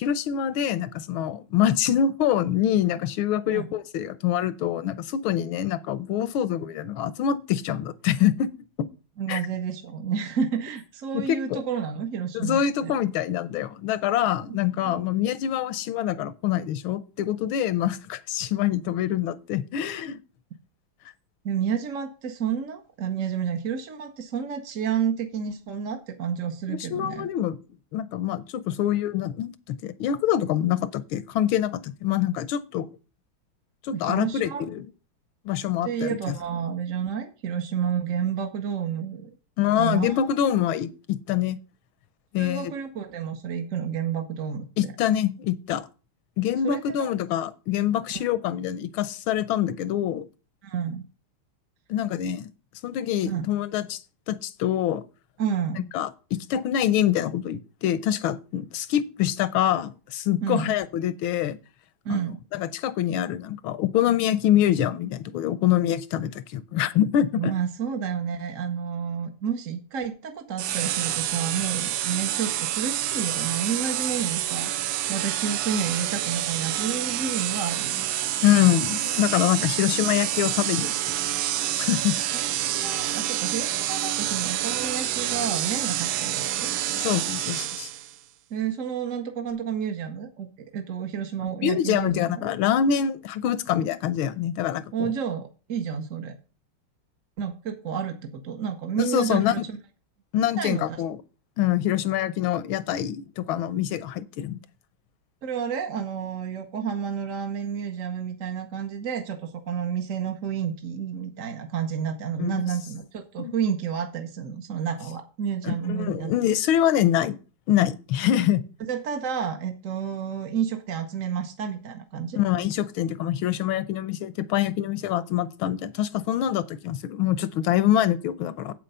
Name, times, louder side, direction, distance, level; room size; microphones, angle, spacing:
voice 1, 0.0-8.5 9.3-9.4 11.1-11.6 12.3-20.2 26.7-27.6 27.9-32.9 33.8-34.9 35.4-36.3 39.6-41.6 42.3-42.7 44.8-45.9 46.4-50.2 51.9-52.5 52.8-54.0 54.3-55.0 55.9-61.6 62.1-67.5 78.4-81.1 81.7-82.1 87.0-87.9 91.6-95.1 99.0-99.6 100.3-101.2 101.6-104.6 112.4-112.6 113.4-113.5 115.6-117.4 117.7-118.6 122.4-128.7, left 11 dB, 80° left, 1.5 m, -25 dB
voice 2, 9.2-12.9 14.5-14.6 14.8-15.0 21.4-27.3 33.9-34.7 35.8-39.3 39.8-40.2 42.4-44.9 46.6-47.1 50.6-51.0 53.3-53.5 55.4-55.9 60.4-60.7 62.0-62.4 67.3-78.2 82.5-86.7 88.5-90.5 90.7-92.4 94.9-96.4 97.4-99.8 100.6-101.0 105.4-116.3 118.9-122.4, right 7 dB, 50° right, 1.0 m, -30 dB
sound 1, 70.6-88.2, right 12 dB, 75° right, 1.4 m, -28 dB
8.4 x 7.9 x 5.5 m
omnidirectional pair, 2.3 m